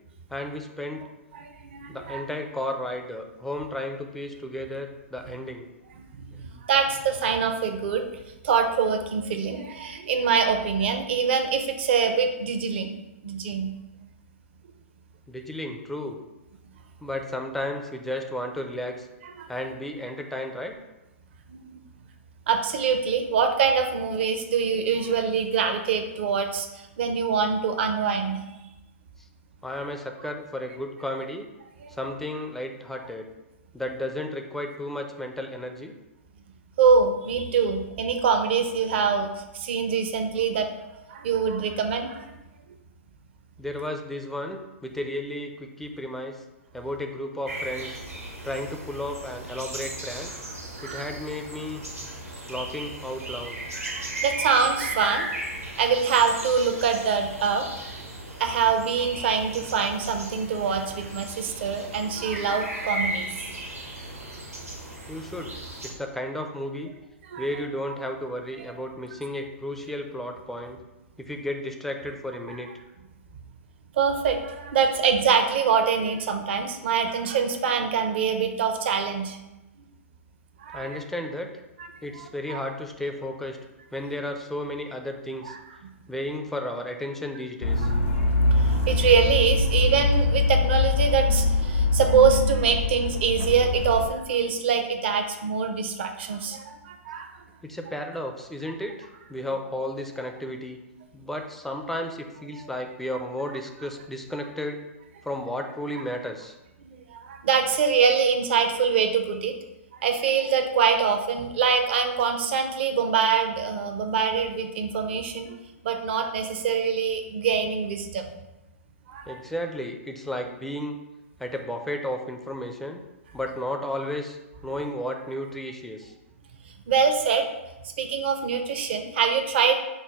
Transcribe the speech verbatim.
and we spent the entire car ride uh, home trying to piece together the ending. That's the sign of a good, thought provoking film, in my opinion, even if it's a bit digiling. digiling. Digiling, true, but sometimes you just want to relax and be entertained, right? Absolutely. What kind of movies do you usually gravitate towards when you want to unwind? I am a sucker for a good comedy, something light-hearted that doesn't require too much mental energy. Oh, me too. Any comedies you have seen recently that you would recommend? There was this one with a really quickie premise about a group of friends trying to pull off an elaborate prank. It had made me laughing out loud. That sounds fun. I will have to look at that up. I have been trying to find something to watch with my sister, and she loved comedies. You should. It's the kind of movie where you don't have to worry about missing a crucial plot point if you get distracted for a minute. Perfect. That's exactly what I need sometimes. My attention span can be a bit of challenge. I understand that it's very hard to stay focused when there are so many other things weighing for our attention these days. It really is. Even with technology that's supposed to make things easier, it often feels like it adds more distractions. It's a paradox, isn't it? We have all this connectivity, but sometimes it feels like we are more discuss- disconnected from what truly matters. That's a really insightful way to put it. I feel that quite often, like I'm constantly bombarded, uh, bombarded with information, but not necessarily gaining wisdom. Exactly, it's like being at a buffet of information, but not always knowing what nutritious. Well said. Speaking of nutrition, have you tried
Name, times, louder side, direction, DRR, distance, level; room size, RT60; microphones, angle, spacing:
voice 1, 0.3-1.1 1.9-5.7 15.3-16.2 17.0-19.1 19.5-20.8 29.6-31.5 31.9-33.3 33.7-35.9 43.6-46.4 46.7-48.0 48.4-50.3 50.8-51.8 52.5-53.6 65.1-65.6 65.8-66.9 67.4-70.8 71.2-72.7 80.7-81.5 82.0-83.6 83.9-85.6 86.1-87.9 97.6-100.8 101.1-104.8 105.2-106.6 119.3-121.0 121.4-123.0 123.3-126.1, left 1 dB, 5° left, 4 dB, 0.4 m, -33 dB
voice 2, 1.3-2.2 6.4-8.1 8.4-13.0 13.2-13.8 19.4-19.5 21.5-21.8 22.5-26.7 27.0-28.4 31.8-31.9 36.8-40.7 41.1-42.3 50.8-51.1 53.9-55.3 55.8-57.7 58.4-63.3 67.3-67.5 68.6-68.7 73.9-79.4 80.6-81.0 82.5-82.6 85.4-85.6 87.9-88.0 88.5-97.3 106.8-109.5 110.0-115.6 115.8-118.3 119.1-119.4 126.9-127.5 128.0-129.8, right 6 dB, 50° right, 6 dB, 0.5 m, -24 dB
sound 1, 47.5-65.9, right 1 dB, 85° right, 1.0 m, -36 dB
sound 2, 87.6-94.1, left 3 dB, 65° left, 1.0 m, -23 dB
5.3 x 2.2 x 4.5 m, 1.0 s
figure-of-eight pair, 110°, 8 cm